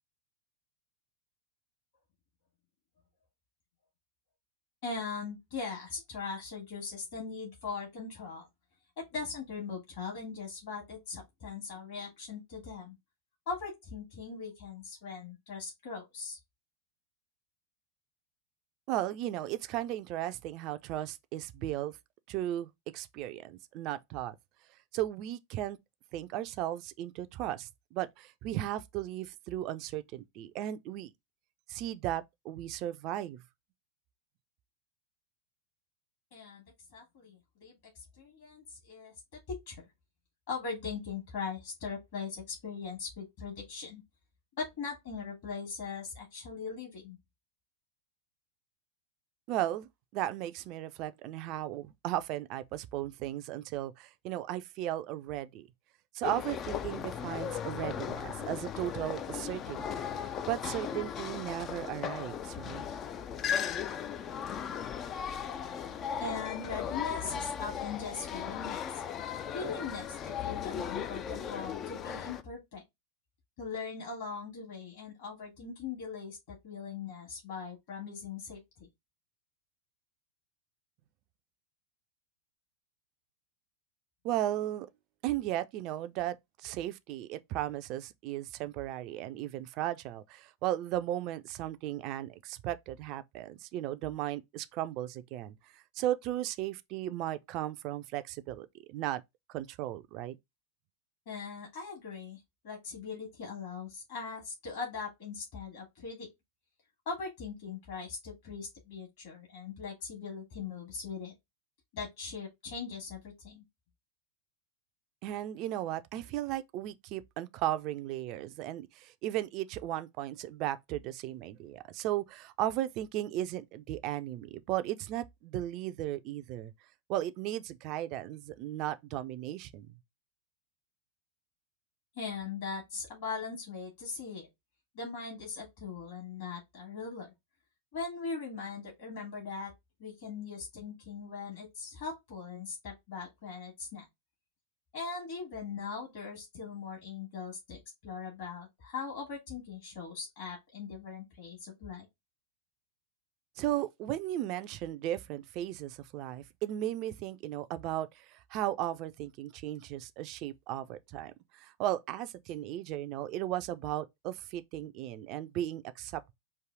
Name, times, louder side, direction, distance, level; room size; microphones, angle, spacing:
voice 1, 4.8-8.5 9.0-13.0 13.5-16.4 36.3-36.6 36.9-37.8 38.2-39.1 39.7-39.8 40.5-44.0 44.6-47.2 66.2-68.9 69.5-72.8 73.6-78.9 101.3-106.3 107.1-111.3 111.9-113.6 132.2-134.5 134.9-137.3 137.9-139.7 140.0-144.1 144.9-152.1, left 5 dB, 50° left, 2.5 m, -40 dB
voice 2, 18.9-22.0 22.3-24.3 24.9-25.8 26.1-31.1 31.7-33.4 49.5-55.7 56.1-59.9 60.2-62.8 84.2-84.9 85.2-99.2 99.5-100.4 115.2-126.7 127.1-129.9 153.6-166.3, right 13 dB, 40° right, 0.4 m, -36 dB
sound 1, 56.2-72.4, left 8 dB, 30° left, 0.4 m, -37 dB
4.6 x 2.7 x 3.7 m
figure-of-eight pair, 90°, 0 cm